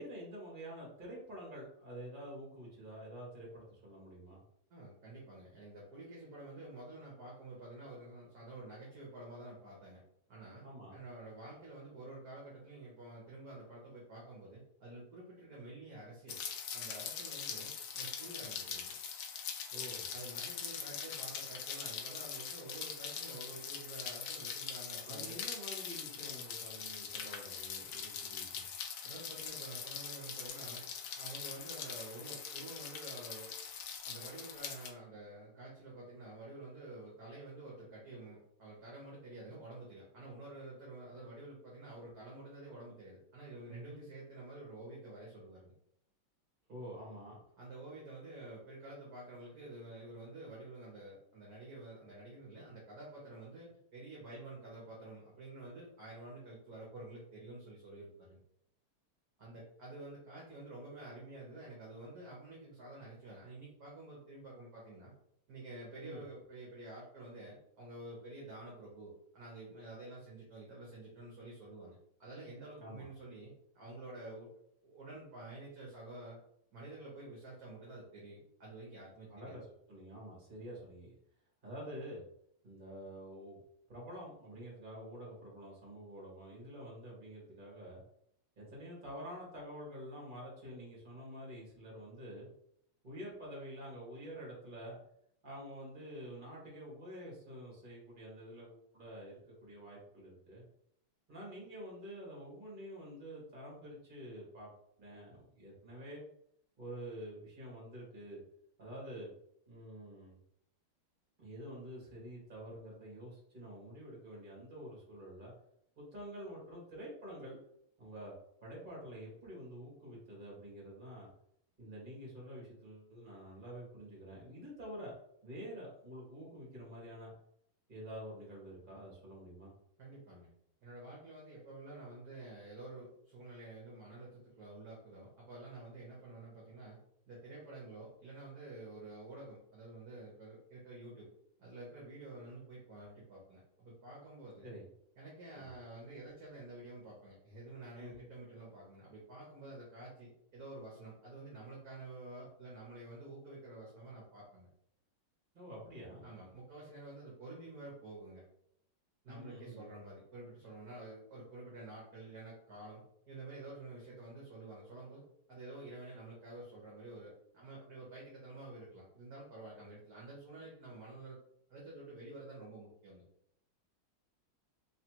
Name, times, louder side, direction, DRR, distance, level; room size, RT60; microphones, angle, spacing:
voice 1, 0.0-4.4 10.6-11.0 19.7-20.1 25.0-28.7 43.7-44.0 46.7-47.4 66.0-66.2 72.8-73.1 79.3-81.1 81.6-82.2 82.6-83.6 83.9-88.0 88.5-92.5 93.0-95.0 95.4-100.6 101.3-104.7 105.0-106.2 106.8-108.4 108.8-109.3 109.7-110.4 111.4-115.5 116.0-117.6 118.0-118.3 118.6-121.3 121.8-125.1 125.4-127.3 127.9-129.7 144.6-144.9 145.5-145.7 148.0-148.2 155.5-156.2 159.2-160.0, equal, 25° right, -5 dB, 1.6 m, -48 dB
voice 2, 4.7-10.0 10.3-10.6 10.9-16.4 16.7-18.9 20.1-25.4 29.0-33.5 34.0-45.7 47.6-58.4 59.4-65.1 65.5-74.5 74.8-76.4 76.7-79.6 130.0-130.5 130.8-137.0 137.3-141.3 141.6-144.7 145.2-154.7 156.2-158.4 159.2-165.2 165.5-171.4 171.7-173.2, right 2 dB, 50° right, -4 dB, 1.3 m, -49 dB
Rain, 16.3-34.9, left 7 dB, 75° left, 1.3 m, -42 dB
4.1 x 3.2 x 2.9 m, 0.72 s
omnidirectional pair, 2.4 m